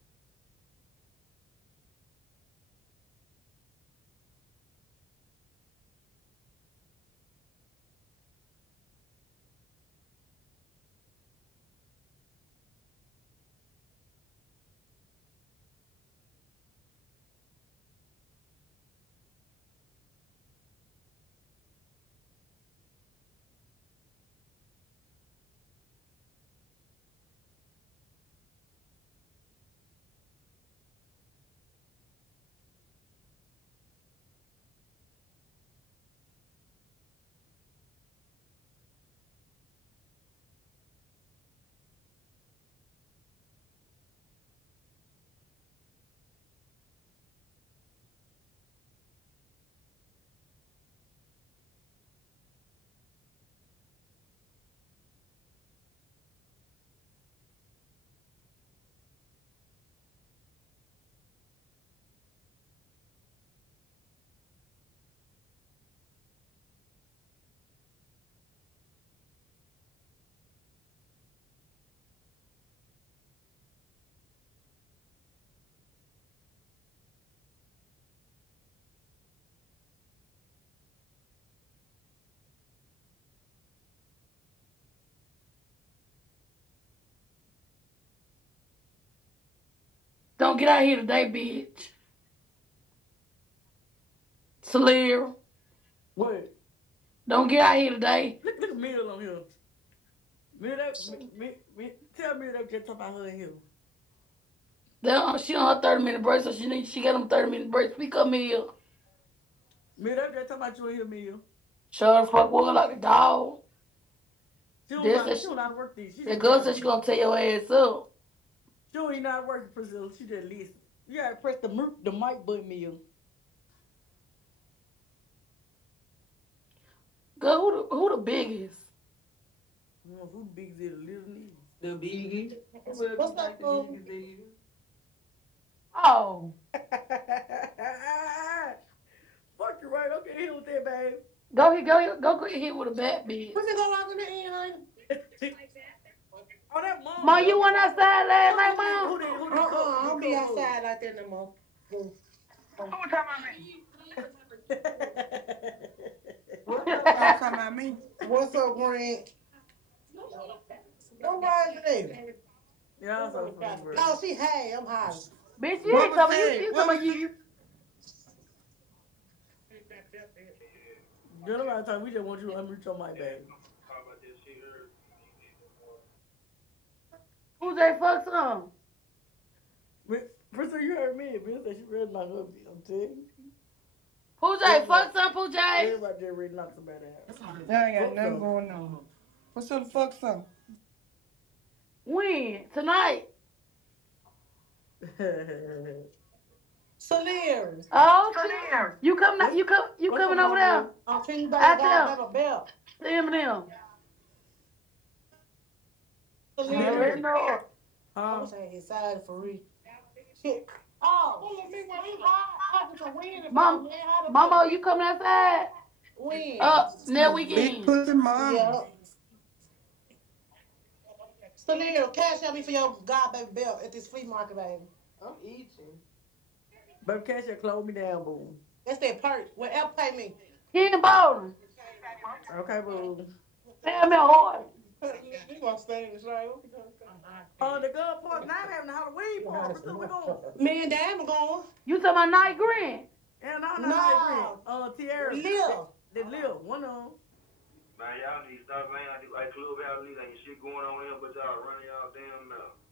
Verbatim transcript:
Don't get out here today, bitch. Salir. What? Don't get out here today. Look, look at Mia on here. Mia, that, me, me, tell Mia that just talk about her in here. Damn, she on her thirty minute break, so she need, she got them thirty minute breaks. Speak up, Mia. Mia, that just talk about you in here, Mia. Shut the fuck up like a dog. She don't, not, she don't know how to work these. The girl said she gonna tear your ass up. She don't even know how to work it, Priscilla. She just listen. You gotta press the, the mic button, Mia. Girl, who the, who the biggest? Well, who the biggest is? The little nigga. The biggest? What's up, fool? Oh. Fuck you right. Don't get hit with that, babe. Go hit, go, go get hit with a bat, bitch. What's it going on in the end, honey? Oh, that mom. Mom, you went outside last night, Mom? Who did, who did, uh-uh, I don't be outside out there no more. Who talking about me? What talking about me? What's up, Grant? What was it? Yeah, I'm so funny, bro. No, she high. I'm high. Bitch, you ain't talking about you. You talking about you. Girl, around time, we just want you to unmute your mic, baby. Who's that fuck song? First you heard me. Bitch said she read knock up. I'm telling you. Who's that fuck song, Pooh J? Everybody just read knock somebody out. That ain't got nothing going on. What's the fuck song? When? Tonight? Salir. Oh, Salir. You coming? You come? You coming over there? I'll see you back out a belt. The Eminem. Salir. No. I'm saying inside for real. Shit. Oh. Mom, Mama, you coming outside? When? Uh, next weekend. Put the mom. Yeah. Salir, cash out me for your god baby belt at this flea market, baby. I'm eating. Baby, cash out, close me down, boo. That's that perk. Whatever pay me. He in bowling. Okay, boo. Tell me hard. You gonna stay in the show? Oh, the girl party night having a Halloween party. What's we going? Me and Dad are going. You talking about Night Green? Yeah, no, no, Night Green. Uh, Tierra. Lil. The Lil, one of them. Man, y'all need to stop, man. I do like club out lead. Ain't shit going on here, but y'all running y'all damn mouth.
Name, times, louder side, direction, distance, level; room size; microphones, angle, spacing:
voice 1, 90.4-91.9 94.6-95.3 97.3-98.3 105.0-108.7 111.9-113.6 115.0-115.4 116.3-118.0 127.4-128.7 135.9-136.5 141.5-143.6 147.2-149.1 152.8-153.5 156.9-157.3 165.6-167.3 177.6-178.7 184.4-185.9 192.1-193.2 197.9-200.8 201.6-202.1 203.0-203.7 206.7-207.6 212.6-212.7 213.5-213.8 214.3-215.7 216.6-217.8 230.7-231.5 232.0-232.4 233.8-234.6 241.9-243.0, equal, 5° right, 0.5 m, -23 dB
voice 2, 96.2-96.5 98.4-99.5 100.5-103.6 110.0-111.4 114.9-116.7 118.9-120.7 121.1-123.0 130.0-131.6 136.9-138.8 139.1-141.2 145.1-145.5 146.7-147.4 148.3-150.7 154.2-154.3 154.7-156.8 158.2-158.3 163.0-164.0 171.3-173.5 180.1-183.3 184.6-185.0 185.7-187.3 188.0-188.4 195.0-196.1 199.4-199.5 200.1-200.9 206.7-207.2 208.2-208.5 209.4-209.5 227.0-228.6 232.3-233.3 237.6-240.4 243.4-245.8 246.1-247.1, left 6 dB, 80° left, 0.5 m, -34 dB
voice 3, 131.8-132.5 132.9-134.5 156.7-157.4 161.1-161.2 225.2-226.0, left 1 dB, 25° left, 1.2 m, -36 dB
voice 4, 133.2-134.0 143.5-144.8 146.3-146.4 147.4-148.4 149.2-151.5 151.9-152.1 153.3-154.2 158.2-159.2 160.1-160.8 161.2-162.3 163.2-165.2 169.7-170.5 197.0-197.8 201.1-202.6 203.7-203.9 206.6-207.0 208.5-209.6 209.9-210.0 210.4-214.6 216.2-216.7 218.4-218.8 221.7-224.9 228.9-230.3 231.8-232.1 232.9-233.1 235.0-237.4 239.4-241.7 243.8-244.5 245.2-245.8 246.2-246.4, right 6 dB, 45° right, 0.6 m, -29 dB
voice 5, 157.2-158.0 165.8-167.0 187.3-189.0 189.6-190.5 217.2-218.7, right 11 dB, 85° right, 0.4 m, -27 dB
voice 6, 170.6-171.0 171.4-171.7 173.2-173.3 173.9-176.0 248.0-252.7, left 3 dB, 60° left, 1.1 m, -40 dB
2.7 x 2.4 x 3.2 m
cardioid pair, 90°, 20 cm